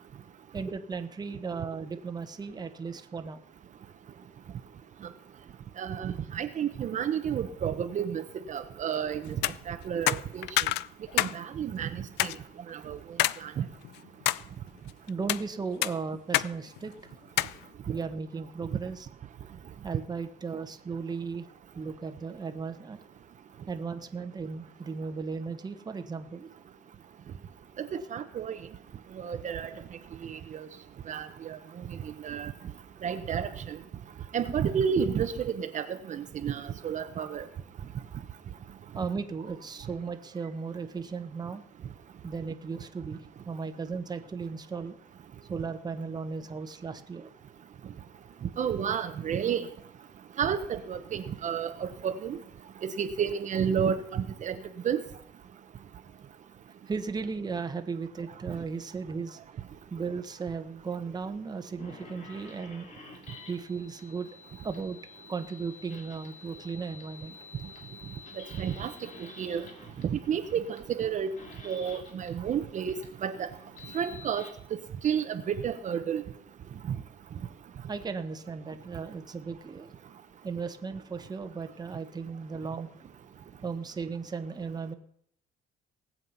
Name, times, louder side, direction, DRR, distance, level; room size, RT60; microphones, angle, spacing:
voice 1, 0.5-3.4 15.1-16.9 17.9-19.1 19.8-21.5 21.7-23.0 23.7-26.5 38.9-41.6 42.2-45.0 45.5-47.3 56.9-59.4 59.9-62.9 63.5-64.4 64.6-65.0 65.3-67.4 77.9-79.9 80.4-82.9 83.6-84.9, right 5 dB, 25° right, 8 dB, 1.1 m, -36 dB
voice 2, 5.8-8.2 8.5-9.4 9.7-10.5 11.1-12.3 12.7-13.0 13.4-13.7 27.8-28.6 29.2-29.7 30.2-30.7 31.1-31.6 32.0-32.5 33.0-33.8 34.3-37.4 48.6-49.7 50.4-52.4 52.8-54.6 54.8-55.0 58.5-58.6 68.6-68.9 69.4-69.6 70.0-71.3 71.6-72.9 73.2-73.5 73.9-74.4 75.0-76.2 76.9-77.0, right 8 dB, 45° right, 7 dB, 0.9 m, -31 dB
sound 1, 9.3-9.6 10.1-11.4 11.7-11.8 12.2-12.4 13.2-13.4 13.8-14.4 15.1-15.4 15.8-16.5 16.8-16.9 17.4-17.6, left 17 dB, 90° left, 0.4 m, -27 dB
sound 2, 61.8-74.5, left 4 dB, 45° left, 2.9 m, -50 dB
19.0 x 7.6 x 5.6 m, 0.69 s
cardioid pair, 110°, 17 cm